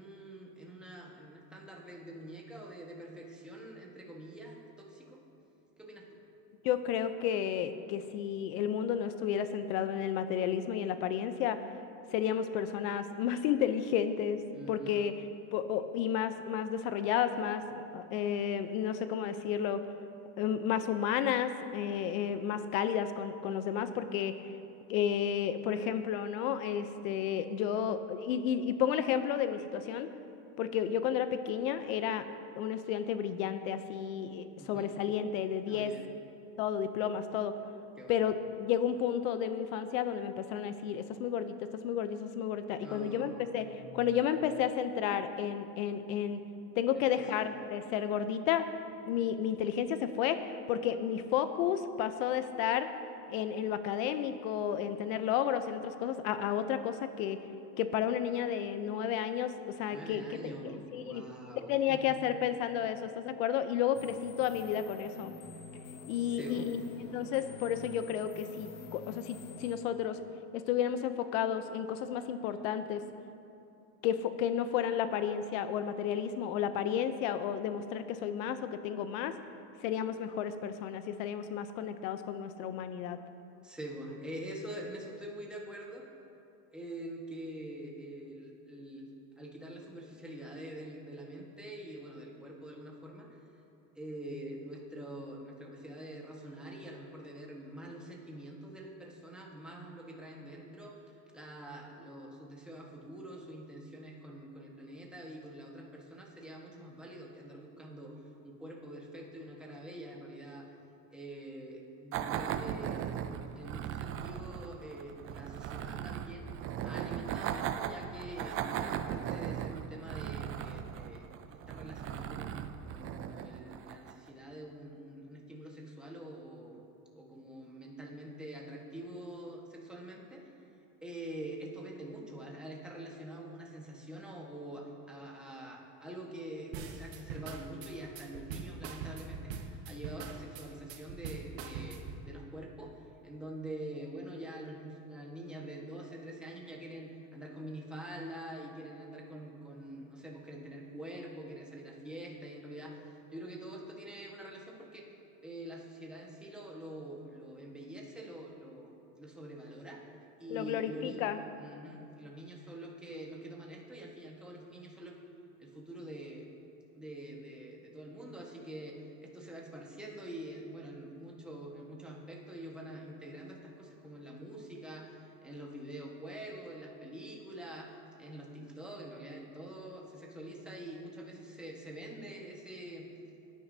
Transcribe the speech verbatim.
un- en una, en un estándar de, de muñeca o de, de perfección, entre comillas, tóxico? ¿Qué opinas tú? Yo creo que, que si el mundo no estuviera centrado en el materialismo y en la apariencia, seríamos personas más inteligentes Ujú. porque, po- o- y más, más desarrolladas, más, eh, no sé cómo decirlo, eh, más humanas, eh, eh, más cálidas con, con los demás, porque, eh, por ejemplo, ¿no? Este, yo, y, y- y pongo el ejemplo de mi situación, porque yo cuando era pequeña era una estudiante brillante, así Ujú. sobresaliente, de Ah, diez ya. todo, diplomas, todo. Qué bueno. Pero llegó un punto de mi infancia donde me empezaron a decir, estás muy gordita, estás muy gordita, estás muy gordita. Y cuando yo me No, empecé, cuando yo me empecé a centrar en, en, en tengo el que peso. dejar de ser gordita, mi, mi inteligencia se fue porque mi focus pasó de estar en, en lo académico, en tener logros, en otras cosas, a, a otra cosa que, que para una niña de nueve años, o sea, Nueve que, que, te- que años. sí, que Wow. tenía que hacer pensando eso, ¿estás de acuerdo? Y luego crecí toda mi vida con eso. Sí, bo. Y, y entonces, por eso yo creo que si, co- o sea, si, si nosotros estuviéramos enfocados en cosas más importantes que, fu- que no fueran la apariencia o el materialismo o la apariencia o demostrar que soy más o que tengo más, seríamos mejores personas y estaríamos más conectados con nuestra humanidad. Sí, bo. Eh, eso, en eso estoy muy de acuerdo. En que eh, el- el- al quitar la superficialidad de, del- de la mente y bueno, del cuerpo de alguna forma, eh, nuestro, nuestra capacidad de razonar y a lo mejor de ver más los sentimientos de las personas, más lo que traen dentro, la, lo- sus deseos a futuro, sus intenciones con, con el planeta y con las otras personas, sería mucho más válido que andar buscando un cuerpo perfecto y una cara bella. En realidad, eh, yo creo que en muchos sentidos eh, la sociedad también ha alimentado esto, ya que eh, aparte de ser un tema de, de- de estar relacionado con, con el- la necesidad de un, un- un estímulo sexual o, o- o como mentalmente atractivo sexualmente, eh, esto vende mucho al, al estar relacionado como una sensación o, o a, a algo que, que se ha exacerbado mucho y hasta en los niños lamentablemente ha llevado a esta sexualización de, de- de los cuerpos, en donde, bueno, ya los- las niñas de doce trece años ya quieren andar con minifalda y quieren andar con, con, no sé, pues quieren tener cuerpo, quieren salir a fiesta y en realidad yo creo que todo esto tiene una relación porque eh, la sociedad en sí lo, lo, lo embellece, lo, lo, lo sobrevalora Lo y, y los niños, glorifica. y los niños son los que, los que toman esto y al fin y al cabo los niños son los, el futuro de, de, de- de todo el mundo, así que esto se va esparciendo y eh, bueno, en, mucho, en muchos aspectos ellos van a- integrando estas cosas como en la música, en los videojuegos, en las películas, en los TikTok, en realidad en todo se sexualiza y muchas veces se, se vende ese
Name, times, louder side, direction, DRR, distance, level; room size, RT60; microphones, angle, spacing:
voice 1, 0.0-5.2 5.8-6.1 14.5-15.0 34.6-35.0 35.7-36.0 38.0-38.2 42.8-44.1 46.9-47.4 59.9-62.1 62.5-62.6 66.2-66.7 83.6-86.1 86.7-89.1 89.4-93.4 93.9-110.7 111.1-113.2 113.5-122.6 122.9-126.8 127.1-130.4 131.0-155.1 155.4-158.9 159.2-160.1 160.4-161.3 161.5-165.2 165.6-166.5 166.9-183.1, right 1 dB, ahead, -2 dB, 1.4 m, -45 dB
voice 2, 6.6-11.6 12.1-14.4 14.7-15.1 15.5-19.8 20.4-24.5 24.9-30.1 30.6-32.3 32.6-35.9 36.6-37.5 38.1-41.6 41.8-46.4 46.8-48.6 49.1-52.9 53.3-57.4 57.8-60.4 60.9-61.2 61.7-65.3 66.1-66.8 67.1-70.2 70.5-73.0 74.0-79.3 79.8-83.2 160.5-161.4, left 9 dB, 75° left, 11 dB, 0.8 m, -32 dB
sound 1, 63.9-69.8, left 4 dB, 40° left, 1.0 m, -48 dB
sound 2, 112.1-124.3, right 9 dB, 35° right, 0.4 m, -38 dB
sound 3, 136.7-142.2, right 6 dB, 75° right, 1.2 m, -42 dB
17.0 x 9.5 x 2.8 m, 2.7 s
supercardioid pair, 120°, 40 cm